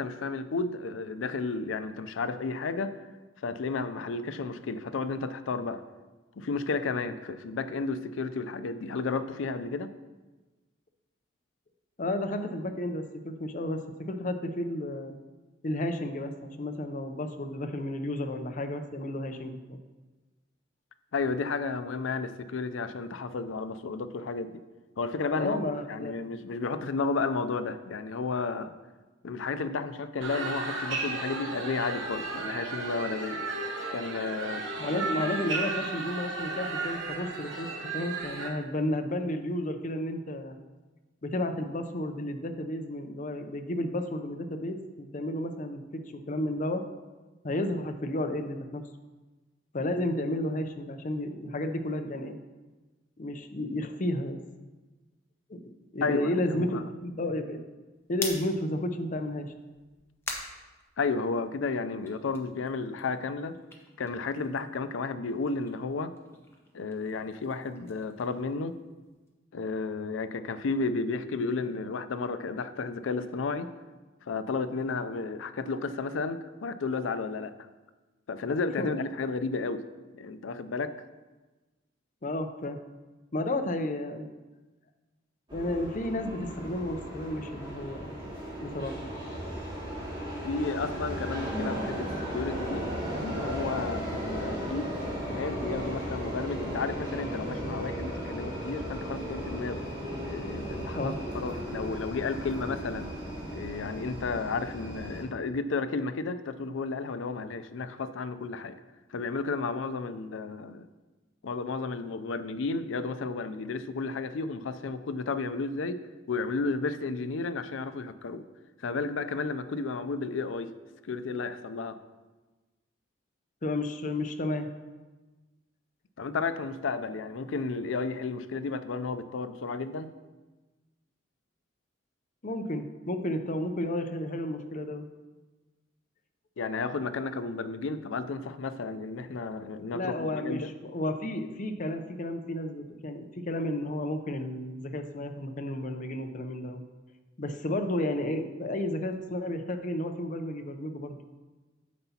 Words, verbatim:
مش فاهم الكود، آه، داخل يعني انت مش عارف اي حاجه، فهتلاقيه ما ما حللكش المشكله، فتقعد انت تحتار بقى. وفي مشكله كمان في في الباك اند والسكيورتي والحاجات دي، هل جربتوا فيها قبل كده؟ اه دخلت في الباك اند، بس السكيورتي مش قوي، بس السكيورتي خدت فيه ال- الهاشنج بس، عشان مثلا لو الباسورد داخل من اليوزر ولا حاجه بس يعمل له هاشنج. ايوه دي حاجه مهمه يعني السكيورتي عشان تحافظ على الباسوردات والحاجات دي. هو الفكره بقى ان اه هو ما يعني مش مش بيحط في دماغه بقى الموضوع ده، يعني هو من الحاجات اللي بتاعت مش عارف كان لا ان هو يحط الباسورد والحاجات دي بتقريه عادي خالص، ما لهاش بقى ولا بيه. كان آه، ما لازم ما لازم نعملها في نفس الجمله، بس مساحه كده تبص للفلوس، فاهم؟ يعني هتبان هتبان لليوزر كده ان انت بتبعت الباسورد للداتابيز، من اللي هو بتجيب الباسورد من الداتابيز وتعمله مثلا فيتش وكلام من دوت، هيظهر في اليو ار ال ذات نفسه. فلازم تعمل له هاشنج عشان ي- الحاجات دي كلها يعني مش ي- يخفيها بس. يبقى ايوه ايه ايوه لازمته هو، إذا كنت- اه يبقى ايه لازمته اذا كنتش انت عامل هاشنج؟ ايوه هو كده يعني يعتبر مش بيعمل حاجه كامله. كان من الحاجات اللي بتضحك كمان، كان واحد بيقول ان هو آه، يعني في واحد آه، طلب منه آه، يعني كان كان في بي- بي- بيحكي بيقول ان واحده مره كانت تحت الذكاء الاصطناعي، فطلبت منها حكت له قصه مثلا، وقعدت تقول له ازعل ولا لا. ف- فالناس بقت بتعتمد عليه في حاجات غريبه قوي، يعني انت واخد بالك. اه فاهم. ما دوت هي يعني في ناس بتستخدمه استخدام مش اللي هو بصراحة. في اصلا كمان مشكله في حته السكيورتي دي، ان هو آه، في ناس بياخدوا مثلا مبرمج، انت عارف مثلا انت لو ماشي مع واحد بتتكلموا كتير فانت خلاص فهمت دماغه، آه، انت اه حفظته خلاص. لو لو جه قال كلمه مثلا، آه، يعني انت عارف ان انت جيت تقرا كلمه كده تقدر تقول هو اللي قالها ولا هو ما قالهاش، انك حفظت عنه كل حاجه. فبيعملوا كده مع معظم ال- معظم معظم المبرمجين، ياخدوا مثلا مبرمج يدرسوا كل حاجه فيهم خلاص، فهموا الكود بتاعه بيعملوه ازاي، ويعملوا له ريفرس انجينيرنج عشان يعرفوا يهكروه. فما بالك بقى كمان لما الكود يبقى معمول بالاي اي، السكيورتي ايه اللي هيحصل لها؟ تبقى مش مش تمام. طب انت رايك في المستقبل، يعني ممكن الاي اي يحل المشكله دي باعتبار ان هو بيتطور بسرعه جدا؟ ممكن ممكن انت ممكن اه يحل يحل المشكلة ده. يعني هياخد مكاننا كمبرمجين؟ طب هل تنصح مثلا ان احنا لا نترك هو المجال ده؟ مش هو في في كلام في كلام في ناس بت... يعني في كلام ان هو ممكن الذكاء الصناعي ياخد مكان المبرمجين والكلام من ده. بس برضه يعني ايه، اي ذكاء اصطناعي بيحتاج ان هو في مبرمج يبرمجه برضه.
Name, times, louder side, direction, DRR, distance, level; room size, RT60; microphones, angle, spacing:
voice 1, 0.0-3.0 3.4-5.8 6.4-9.9 21.1-24.6 25.0-25.6 25.9-28.7 29.2-33.4 33.9-34.6 56.0-56.8 61.0-63.6 64.0-66.1 66.7-68.7 69.5-73.7 74.3-77.5 78.3-79.8 80.1-80.9 90.4-92.9 93.2-94.9 95.3-99.8 100.2-103.1 103.5-108.8 109.1-110.9 111.4-116.0 116.3-118.4 118.8-120.8 121.1-122.0 126.2-130.1 136.6-140.7, left 4 dB, 90° left, 12 dB, 0.5 m, -32 dB
voice 2, 12.0-15.1 15.6-19.8 25.3-26.1 34.8-40.6 41.2-46.8 47.4-48.8 49.7-52.4 53.2-54.4 55.5-57.6 58.1-59.5 78.8-78.9 82.2-82.8 83.3-84.3 85.5-88.1 88.6-89.0 100.9-101.1 123.6-124.7 132.4-135.1 139.9-146.8 147.4-151.2, left 1 dB, 45° left, 7 dB, 0.6 m, -32 dB
sound 1, 30.2-38.5, right 3 dB, 85° right, 1.1 m, -34 dB
sound 2, 58.0-61.5 61.9-64.9 65.1-69.3, left 2 dB, 15° left, 0.8 m, -44 dB
sound 3, 85.5-105.2, equal, 25° right, 2.2 m, -36 dB
9.3 x 6.9 x 2.9 m, 1.2 s
head